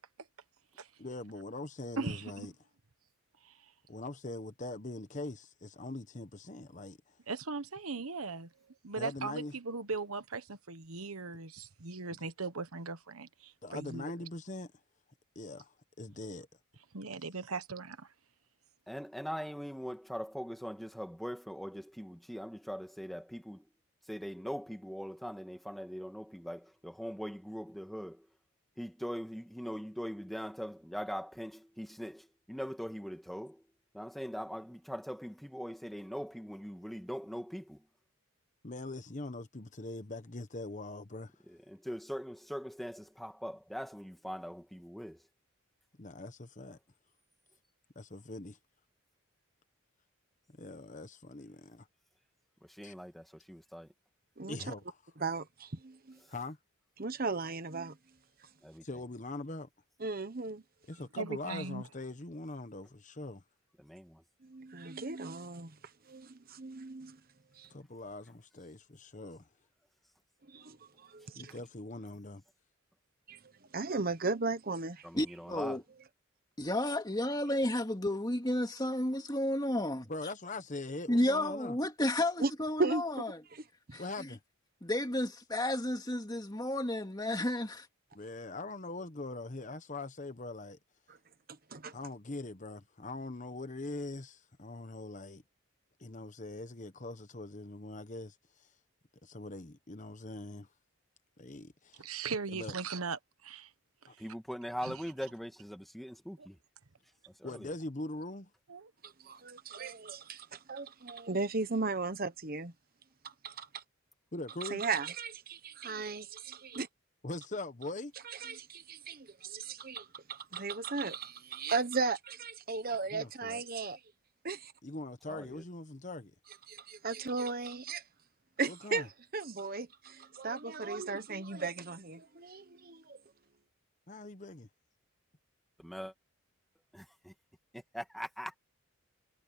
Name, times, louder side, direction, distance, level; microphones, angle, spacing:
voice 1, 1.0-2.5 3.9-7.2 9.0-9.5 13.6-14.7 15.3-16.5 38.6-41.3 46.0-46.8 47.9-48.6 50.5-51.9 52.8-52.9 54.5-55.0 56.3-56.6 58.8-59.7 60.9-63.4 67.7-69.4 71.3-72.4 80.1-81.8 84.0-84.4 88.1-90.8 91.9-95.4 96.0-98.3 98.6-98.7 99.2-100.7 101.4-102.1 102.5-102.7 104.1-104.2 107.4-108.5 114.3-114.8 117.2-118.1 123.1-123.6 124.8-126.3 128.7-129.1 134.1-134.7, left 2 dB, 35° left, 1.1 m, -42 dB
voice 2, 2.0-2.5 3.4-3.5 7.3-8.5 8.8-14.1 16.9-18.1 61.2-61.8 102.0-103.7 104.8-104.9 106.4-106.5 108.7-108.9, right 4 dB, 90° right, 1.3 m, -39 dB
voice 3, 18.9-23.7 24.1-28.3 28.8-33.6 33.9-37.8 41.5-45.2 52.6-53.9 58.6-58.8 63.8-64.2 75.0-75.8 104.2-106.6 107.4-107.7 125.3-125.6 135.8-136.1 136.9-137.3 137.7-138.6, equal, ahead, 1.8 m, -41 dB
voice 4, 54.4-54.7 55.2-56.2 57.0-58.0 60.0-60.6 64.4-65.7 66.1-67.2 67.6-67.7 70.5-71.6 73.3-73.4 73.7-75.1 82.4-82.5 82.8-83.0 83.5-84.0 91.7-91.9 109.0-112.7 113.2-113.8 114.6-116.9 118.2-124.0 124.4-124.7 126.7-128.0 128.6-133.2, right 4 dB, 45° right, 1.1 m, -36 dB
voice 5, 75.1-75.8 76.6-80.1 81.1-83.3 83.9-84.0 84.8-87.9, left 1 dB, 20° left, 2.3 m, -32 dB
head